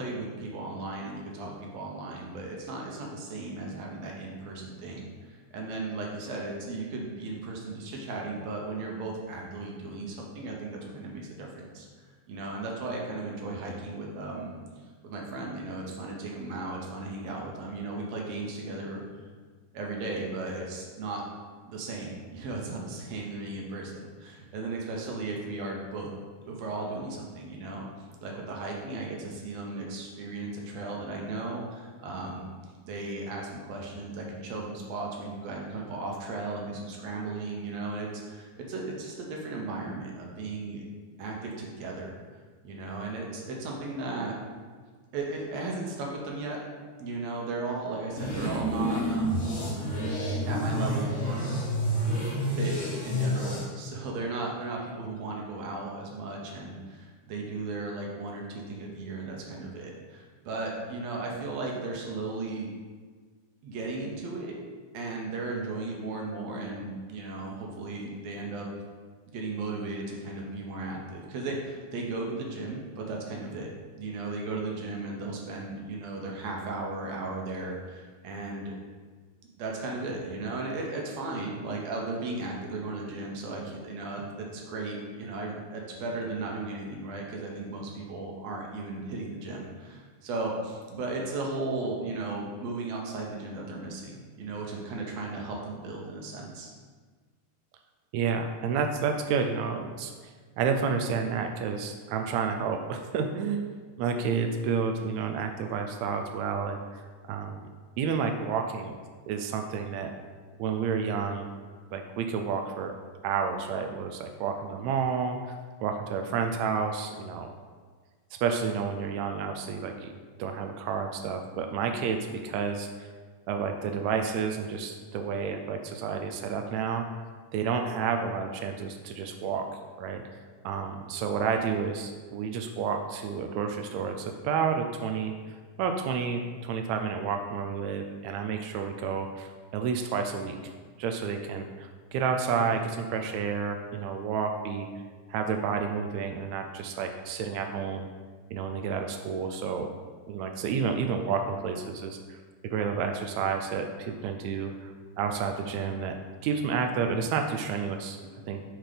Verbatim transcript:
play with people online and you can talk to people online, but it's not it's not the same as having that in-person thing. And then, like you said, it's you could be in person just chit-chatting, but when you're both actively doing something, I think that's what kind of makes a difference. You know, and that's why I kind of enjoy hiking with um with my friends. You know, it's fun to take them out, it's fun to hang out with them. You know, we play games together every day, but it's not the same. You know, it's not the same than being in person. And then especially if we are both, if we're all doing something, you know, like with the hiking, I get to see them experience a trail that I know. Um, they ask me questions. I can show them spots where you can kind of go off trail and do some scrambling. You know, it's it's a it's just a different environment of being active together. You know, and it's it's something that it, it hasn't stuck with them yet. You know, they're all, like I said, they're all not um, at my level in general. So they're not they're not people who want to go out as much, and they do their like one or two things a year, and that's kind of it. But you know, I feel like they're slowly getting into it, and they're enjoying it more and more, and you know, hopefully they end up getting motivated to kind of be more active because they they go to the gym, but that's kind of it. You know, they go to the gym and they'll spend you know their half hour hour there, and that's kind of it. You know, and it, it's fine. Like uh, they're being active, they're going to the gym, so I you know that's great. You know, I, it's better than not doing anything, right? Because I think most people aren't even hitting the gym. So, but it's the whole you know moving outside the gym that they're missing. You know, which I'm kind of trying to help them build in a sense. Yeah, and that's that's good. You know, it's, I definitely understand that because I'm trying to help my kids build, you know, an active lifestyle as well. And um, even like walking is something that when we were young, like we could walk for hours, right? It was like walking to the mall, walking to a friend's house, you know, especially, you know, when you're young, obviously, like you don't have a car and stuff. But my kids, because of like the devices and just the way like society is set up now, they don't have a lot of chances to just walk, right? Um, so what I do is we just walk to a grocery store. It's about a twenty, about twenty, twenty-five minute walk from where we live, and I make sure we go at least twice a week, just so they can get outside, get some fresh air, you know, walk, be, have their body moving, and not just like sitting at home, you know, when they get out of school. So, you know, like I say, even even walking places is a great little exercise that people can do outside the gym that keeps them active, and it's not too strenuous. I think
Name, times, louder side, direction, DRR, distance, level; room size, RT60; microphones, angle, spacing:
voice 1, 0.0-11.9 12.3-14.6 15.0-19.2 19.7-21.2 21.6-26.1 26.5-27.9 28.2-32.5 32.8-40.8 41.2-42.2 42.6-44.3 45.1-46.6 47.0-49.5 50.5-51.4 52.0-52.8 53.0-62.7 63.6-64.5 64.9-68.7 69.3-73.7 74.0-78.7 79.6-96.7, right 3 dB, 65° right, -1 dB, 2.0 m, -36 dB
the siths, 48.2-53.6, equal, 90° left, 0.6 m, -29 dB
voice 2, 98.1-100.1 100.6-103.7 104.0-107.0 107.3-107.7 108.0-109.0 109.3-110.1 110.6-111.5 111.9-112.9 113.2-117.5 118.4-120.1 120.4-123.1 123.5-127.2 127.5-129.7 130.0-130.2 130.6-135.3 135.8-140.6 141.0-144.9 145.3-148.1 148.5-149.9 150.3-154.9 155.2-156.2 156.4-158.6, right 6 dB, 85° right, 5 dB, 1.6 m, -30 dB
5.9 x 4.5 x 5.0 m, 1.5 s
omnidirectional pair, 3.7 m